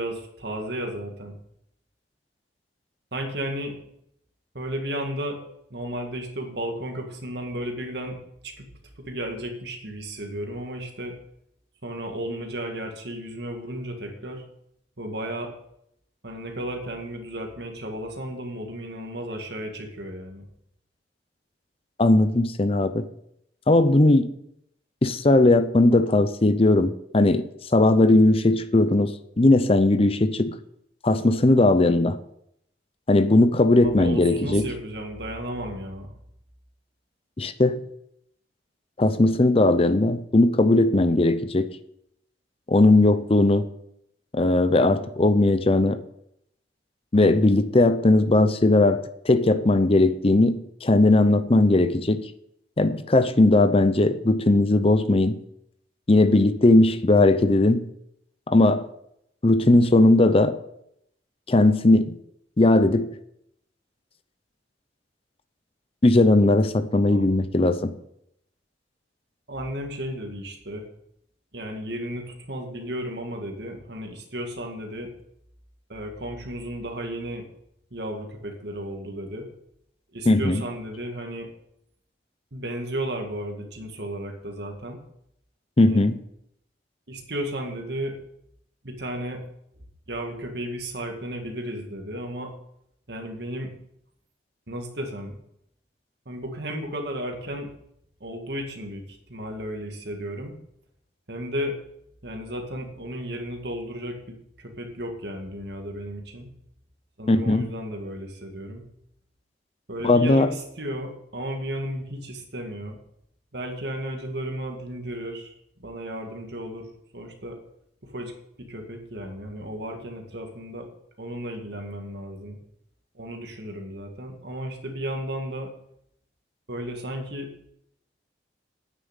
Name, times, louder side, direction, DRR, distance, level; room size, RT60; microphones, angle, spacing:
voice 1, 0.0-1.4 3.1-3.8 4.5-5.4 5.7-8.7 9.0-11.2 11.8-14.4 15.0-15.5 16.2-20.4 33.8-36.1 66.9-67.2 69.5-70.9 71.5-75.1 75.9-77.5 77.9-79.5 80.1-81.5 82.5-85.0 85.8-86.0 87.1-88.2 88.8-89.4 90.1-92.5 93.1-93.7 94.7-95.4 96.3-97.7 98.2-100.6 101.3-101.8 102.2-106.5 107.2-108.8 109.9-113.0 113.5-115.5 115.8-117.6 118.0-118.3 118.6-120.9 121.2-122.6 123.1-125.7 126.7-127.5, equal, 65° right, 3 dB, 2.1 m, -34 dB
voice 2, 22.0-23.0 23.7-24.3 25.0-27.4 27.7-30.5 31.0-32.2 33.1-34.6 37.4-37.8 39.0-41.7 42.7-43.7 44.3-46.0 47.1-52.3 52.8-55.4 56.1-57.9 58.5-58.9 59.4-60.6 61.5-62.2 62.6-63.1 66.0-67.9 80.3-80.6 85.8-86.2 107.3-107.7 110.0-110.5, left 2 dB, 30° left, 11 dB, 0.6 m, -18 dB
9.3 x 6.9 x 8.9 m, 0.75 s
head